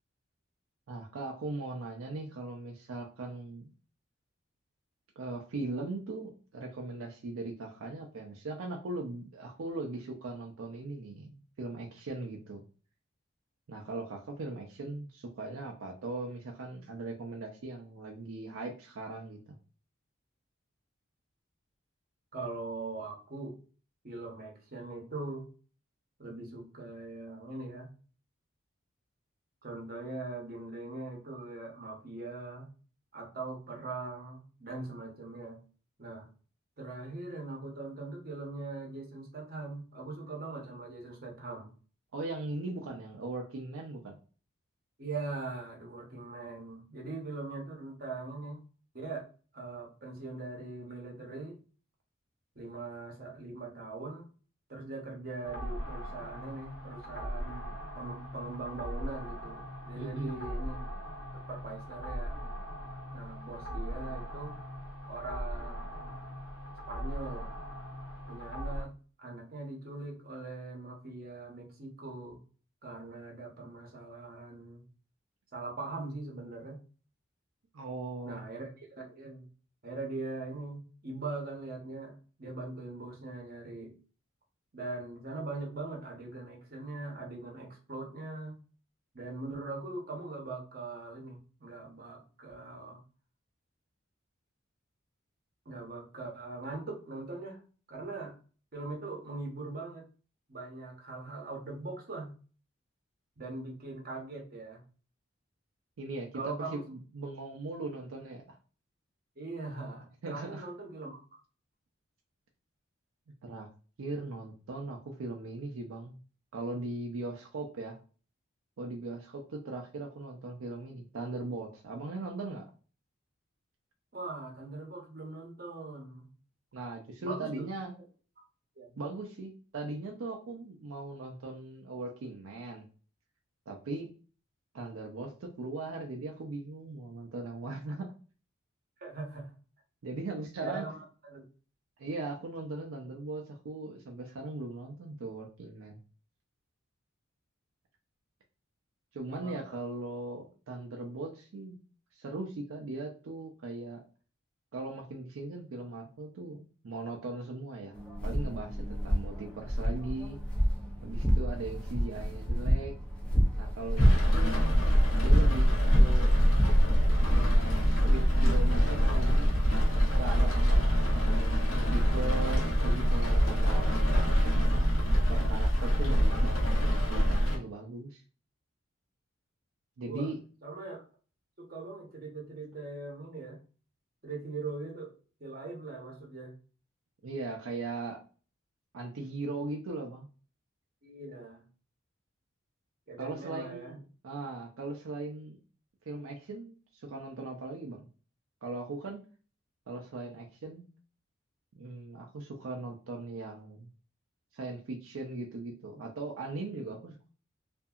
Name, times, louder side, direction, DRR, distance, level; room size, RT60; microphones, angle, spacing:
voice 1, 0.9-3.7 5.2-12.6 13.7-19.4 42.1-44.2 60.0-60.4 77.7-78.5 106.0-108.6 110.2-110.7 113.4-113.7 114.0-116.2 116.5-118.0 118.8-122.7 126.7-127.9 129.0-132.9 133.7-134.1 134.7-138.1 140.0-140.9 142.0-146.0 149.1-151.8 152.1-154.0 154.7-157.9 158.2-160.4 161.0-162.9 163.6-164.6 165.2-166.3 167.3-169.5 170.1-174.9 175.3-178.2 180.0-180.4 187.2-188.2 188.9-190.3 193.2-195.6 196.1-198.1 198.6-199.2 199.9-200.8 201.8-203.9 204.5-207.3, right 2 dB, 80° right, 1 dB, 0.5 m, -39 dB
voice 2, 22.3-23.6 24.0-25.5 26.2-27.9 29.6-32.7 33.1-35.6 36.0-36.3 36.8-41.7 42.9-43.0 45.0-48.6 48.9-49.3 49.5-51.6 52.5-54.3 54.7-60.8 61.3-62.4 63.1-64.6 65.1-66.2 66.9-67.5 68.2-72.4 72.8-74.8 75.5-76.8 78.2-79.5 79.8-83.9 84.7-88.6 89.1-93.0 95.6-97.6 97.9-98.4 98.7-100.1 100.5-102.3 103.4-104.8 106.3-106.8 109.4-111.4 124.1-126.3 127.2-127.7 128.8-128.9 139.0-139.5 140.6-141.4 149.3-149.8 180.1-180.3 180.6-181.1 181.6-183.6 184.2-185.1 185.4-186.5 191.0-191.6 193.1-194.0, right 3 dB, 45° right, -1 dB, 0.8 m, -41 dB
sound 1, 55.4-68.8, equal, 55° left, 0.9 m, -40 dB
sound 2, 157.9-171.5, equal, 5° left, 0.5 m, -29 dB
Rain, 164.0-177.6, equal, 85° left, 1.0 m, -25 dB
2.7 x 2.6 x 2.3 m, 0.37 s
head